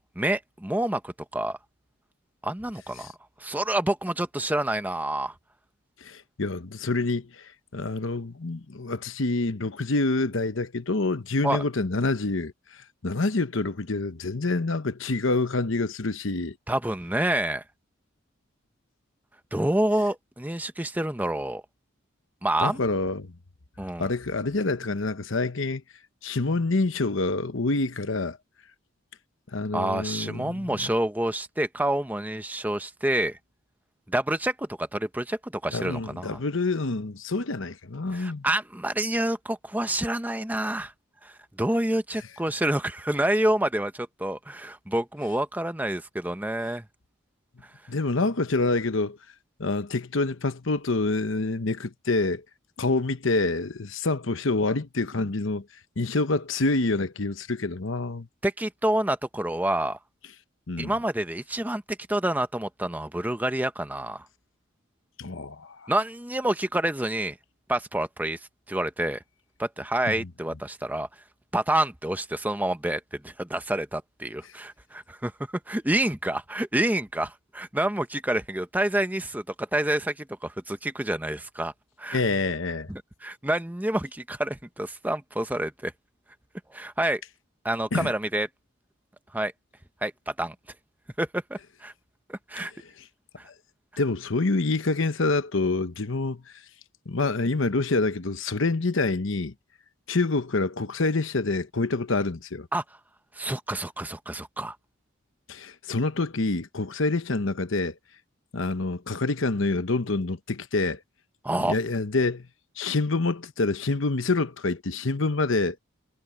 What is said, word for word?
目、網膜とか、あんなのかな。それは僕もちょっと知らないな。いや、それに、あの、私、ろくじゅう代だけど、10年はい。後ってななじゅう、ななじゅうとろくじゅう、全然なんか違う感じがするし、多分ね、どう認識してるんだろう。まあ、あん、だから、うん。あれ、あれじゃないですかね、なんか最近、指紋認証が多いから、あのああ、指紋もー照合して、顔も認証して、ダブルチェックとかトリプルチェックとかしてるのかうん、ダな。ブル、うん、そうじゃないかな。あんまり入国は知らないな。どういうチェックをしてるのか、内容まではちょっと僕もわからないですけどね。でもなんか知らないけど、あ、適当にパスポートをめくって、顔見て、スタンプをして終わりっていう感じの印象が強いような気がするけどな。適当なところは、今うん。までで一番適当だなと思ったのはブルガリアかな。あ何にも聞かれずに、パスポート please って言われて、パッて、あ、うん。はいって渡したら、パタンって押してそのままベーって出されたっていう。いいんかいいんか何も聞かれへんけど、滞在日数とか滞在先とか普通聞くじゃないですか。ええ、ええ。何にも聞かれんとスタンプ押されて、はい、あの、カメラ見て、はい、はい、パタンって。でもそういういい加減さだと、自分、まあ今ロシアだけど、ソ連時代に中国から国際列車で越えたことあるんですよ。あ、そっかそっかそっかそっか。その時、国際列車の中で、あの、係官の絵がどんどん乗ってきて、いあ、やいや、で、新聞持ってたら新聞見せろとか言って新聞まで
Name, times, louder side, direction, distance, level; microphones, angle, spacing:
voice 1, 0.2-1.6 2.4-3.1 3.4-5.3 11.4-11.6 16.7-17.6 19.5-21.6 22.4-22.8 23.8-24.1 29.7-33.4 34.1-36.4 38.1-40.9 41.2-41.3 41.6-46.8 58.4-60.0 60.8-64.3 65.9-67.4 67.7-68.4 68.7-69.2 69.6-71.1 71.5-75.3 75.7-81.7 82.0-82.2 82.9-85.9 86.7-87.2 87.6-88.5 89.3-89.5 90.0-90.5 91.2-91.9 92.3-92.7 93.4-93.5 102.7-102.8 103.3-104.8 111.4-111.8, right 1 dB, 10° right, 0.8 m, -28 dB
voice 2, 6.0-16.5 22.6-23.3 24.0-25.8 26.2-28.4 29.5-30.9 35.7-38.4 47.9-49.2 49.6-52.4 52.8-55.6 56.0-58.3 60.7-60.9 65.2-65.9 70.1-70.3 82.1-82.9 87.9-88.1 92.6-92.7 94.0-96.4 97.1-99.5 100.1-102.7 105.5-107.9 108.5-111.0 111.6-112.5 112.8-115.8, left 3 dB, 70° left, 1.0 m, -27 dB
head